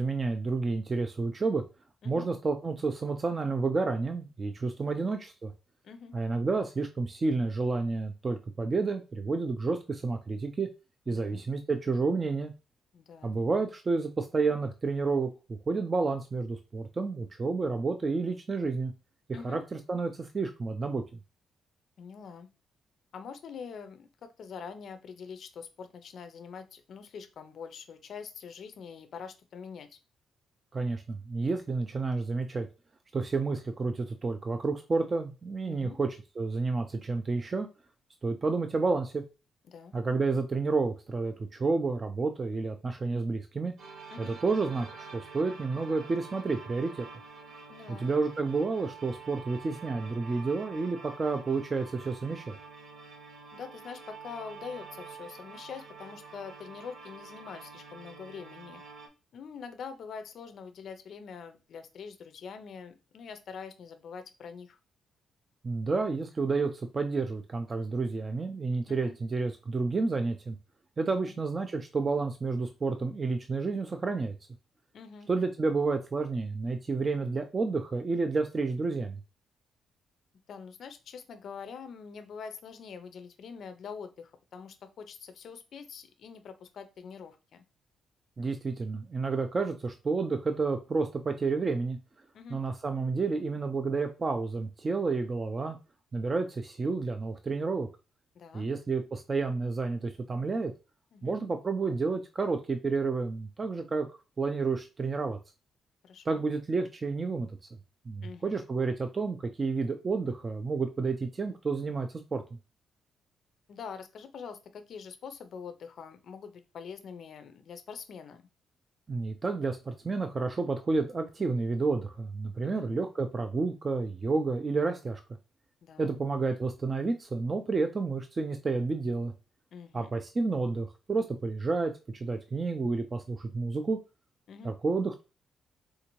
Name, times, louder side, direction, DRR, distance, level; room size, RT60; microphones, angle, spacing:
voice 1, 0.0-1.6 2.0-5.5 6.1-10.7 11.1-12.5 13.2-18.9 19.4-21.0 30.7-32.7 33.1-36.1 36.4-37.7 38.2-39.2 39.9-43.7 44.2-47.1 47.9-52.6 65.6-70.6 71.0-74.4 75.3-79.2 88.4-92.0 92.5-95.8 96.1-97.9 98.5-100.7 101.2-104.1 104.4-105.4 106.3-107.5 108.1-112.4 119.1-125.2 126.0-129.3 129.9-131.9 132.2-134.0 134.6-135.2, right 4 dB, 25° right, 6 dB, 0.3 m, -30 dB
voice 2, 11.1-11.4 12.9-13.4 19.3-19.6 22.0-22.5 23.1-30.0 35.6-36.0 39.7-39.9 44.1-44.4 47.7-48.1 53.5-58.8 59.3-64.8 68.9-69.1 71.1-71.4 74.9-75.3 80.5-87.6 92.3-92.6 98.4-98.7 101.1-101.4 106.0-106.4 108.2-108.5 113.7-118.4 122.6-122.9 125.8-126.1 129.7-130.1 134.5-134.7, left 6 dB, 55° left, 9 dB, 0.4 m, -44 dB
sound 1, 43.8-59.1, right 4 dB, 75° right, 1.0 m, -48 dB
3.6 x 2.6 x 2.9 m, 0.30 s
cardioid pair, 140°, 0 cm